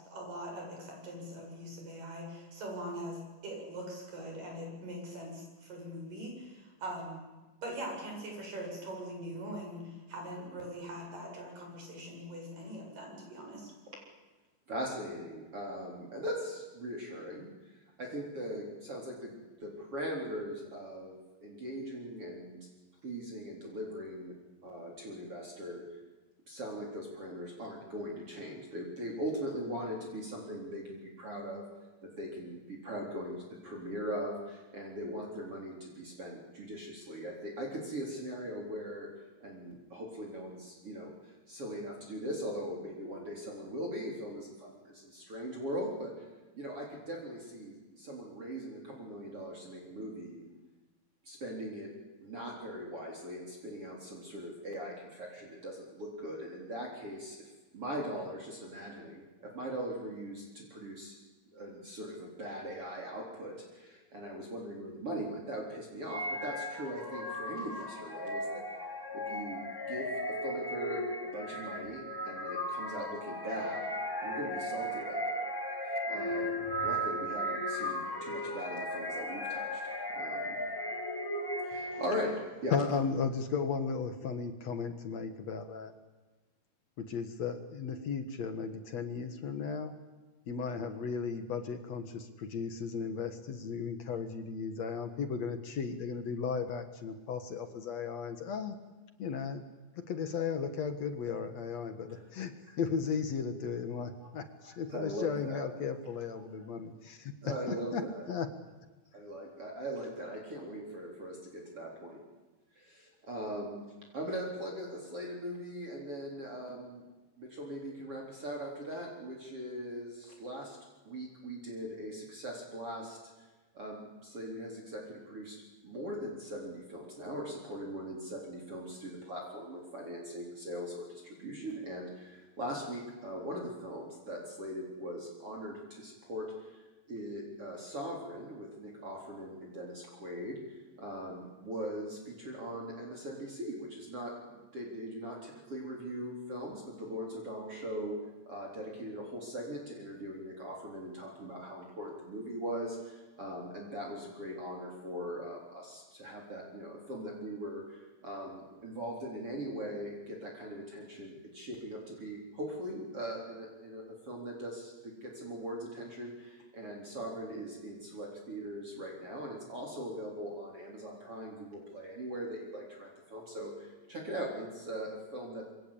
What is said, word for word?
a lot of acceptance of the use of A I, so long as it looks good and it makes sense for the movie. Um, but yeah, I can't say for sure. It's totally new and haven't really had that direct conversation with any of them, to be honest. Fascinating, um, and that's reassuring. I think the sounds like the, the parameters of engaging and pleasing and delivering uh, to an investor sound like those parameters aren't going to change. They, they ultimately want it to be something they can be proud of, that they can be proud going to the premiere of, and they want their money to be spent judiciously. I think I could see a scenario where, and hopefully no one's you know silly enough to do this, although maybe one day someone will be. Film is a fun, this is a strange world, but you know I could definitely see someone raising a couple million dollars to make a movie, spending it not very wisely and spinning out some sort of A I confection that doesn't look good. And in that case, if my dollars, just imagining, if my dollars were used to produce a sort of a bad A I output, and I was wondering where the money went, that would piss me off. But that's true, I think, for any investor, right? Is that if you give a filmmaker a bunch of money and then it comes out looking bad, you're going to be salty about it. Um, luckily, we haven't seen too much bad in the films that we've touched. All right. Yeah. Um, I've just got one little funny comment to make about that, which is that in the future, maybe ten years from now, you might have really budget-conscious producers and investors who encourage you to use A I. People are going to cheat. They're going to do live action and pass it off as A I and say, oh, you know, look at this A I. Look how good we are at A I. But it was easier to do it in live action. They're showing that. how careful they are with their money. I love that. I like that. I can't wait for, for us to get to that point. Um, I'm going to plug in the Slated movie, and then um, Mitchell, maybe you can wrap us out after that, which is last week we did a Success Blast. Um, Slated has executive produced more than seventy films now, or supported more than seventy films through the platform with financing, sales, or distribution. And last week, uh, one of the films that Slated was honored to support It, uh, Sovereign, with Nick Offerman and Dennis Quaid, um, was featured on M S N B C, which is not, they, they do not typically review films, but the Lawrence O'Donnell Show uh, dedicated a whole segment to interviewing Nick Offerman and talking about how important the movie was, um, and that was a great honor for uh, us to have that, you know, a film that we were um, involved in in any way, get that kind of attention. It's shaping up to be, hopefully, uh, in a, a film that does that gets some awards attention. And Sovereign is in select theaters right now, and it's also available on Amazon Prime, Google Play, anywhere that you'd like to rent the film. So check it out. It's a film that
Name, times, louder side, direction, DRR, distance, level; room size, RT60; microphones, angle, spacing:
voice 1, 0.1-7.2 7.6-13.7, right 1 dB, 50° right, 1 dB, 9.6 m, -42 dB
voice 2, 14.7-22.7 23.0-24.4 24.6-26.0 26.5-31.7 32.0-39.1 39.4-46.3 46.5-50.5 51.2-51.9 52.2-61.1 61.5-68.6 69.1-73.9 74.2-75.3 75.8-80.6 81.6-82.8 102.7-102.8 104.2-105.7 106.4-106.7 107.4-108.2 109.1-112.2 112.7-113.9 114.1-117.0 117.4-120.8 121.1-123.5 123.7-175.7, equal, 35° right, -1 dB, 4.6 m, -40 dB
sound 1, 66.1-82.3, equal, 10° left, 1.0 m, -36 dB
voice 3, 82.7-85.9 87.0-89.9 90.5-98.8 99.2-99.6 100.0-107.5 107.9-108.5, left 6 dB, 55° left, 8 dB, 2.1 m, -35 dB
27.0 x 24.0 x 8.8 m, 1.2 s
omnidirectional pair, 4.9 m